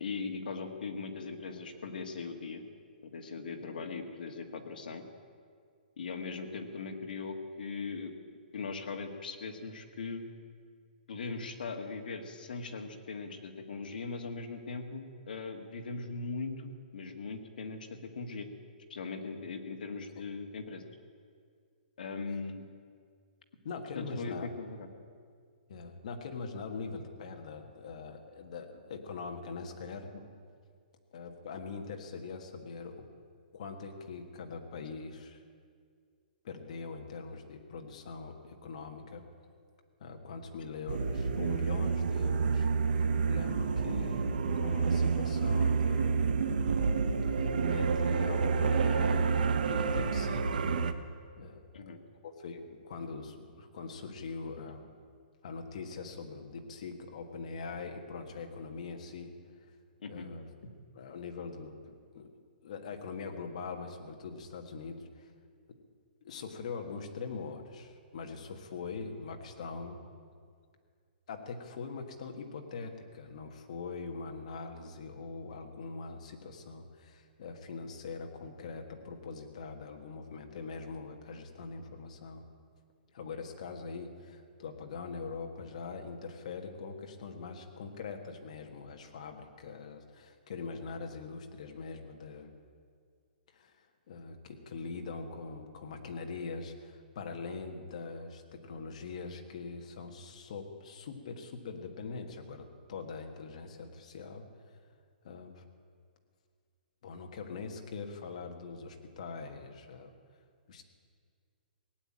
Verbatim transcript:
e, e causou que muitas empresas perdessem o dia, perdessem o dia de trabalho e perdessem a faturação, e ao mesmo tempo também criou que, que nós realmente percebêssemos que podemos estar, viver sem estarmos dependentes da tecnologia, mas ao mesmo tempo, uh, vivemos muito, mas muito dependentes da tecnologia, especialmente em, te- em termos de, de empresas. Um, Não, quero Portanto, foi, foi imaginar. complicado. Yeah. Não, quero imaginar o nível de perda eh, da- econômica, né? Se calhar, eh, a mim interessaria saber o quanto é que cada país perdeu em termos de produção econômica, ah, quantos mil euros ou milhões de euros. Lembro que com a situação de guerra na Síria, Uhum, foi quando, quando surgiu a, a notícia sobre o DeepSeek, OpenAI e pronto, a economia em si, uhum, ao nível da a economia global, mas sobretudo dos Estados Unidos, sofreu alguns tremores, mas isso foi uma questão, até que foi uma questão hipotética, não foi uma análise ou alguma situação eh, financeira concreta, propositada, algum movimento, é mesmo a gestão da informação. Agora, esse caso aí do apagão na Europa já interfere com questões mais concretas mesmo, as fábricas, quero imaginar as indústrias mesmo de eh, que, que lidam com, com maquinarias para além das tecnologias que são so- super, super dependentes. Agora, toda a inteligência artificial. ah, Bom, não quero nem sequer falar dos hospitais. ah,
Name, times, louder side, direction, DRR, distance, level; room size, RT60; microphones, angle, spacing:
voice 1, 0.0-2.6 3.0-5.1 6.0-8.1 8.5-10.3 11.1-18.5 18.9-20.9 22.0-22.7 24.0-24.9 51.7-52.0 60.0-60.3 60.6-60.7, left 4 dB, 65° left, 4 dB, 1.8 m, -40 dB
voice 2, 23.6-24.5 25.7-30.2 31.1-33.1 33.5-35.4 36.4-39.2 40.0-46.3 47.2-49.3 49.7-50.6 51.4-51.6 52.2-54.9 55.4-59.3 60.1-60.5 60.9-62.3 62.6-65.3 66.2-70.0 71.3-82.4 83.1-92.5 93.5-104.8 105.2-105.6 107.0-110.1 110.7-110.8, left 4 dB, 45° left, 4 dB, 1.5 m, -42 dB
sound 1, 40.9-50.9, right 5 dB, 60° right, 0.9 m, -29 dB
18.0 x 9.1 x 8.7 m, 2.1 s
hypercardioid pair, 175°, 5 cm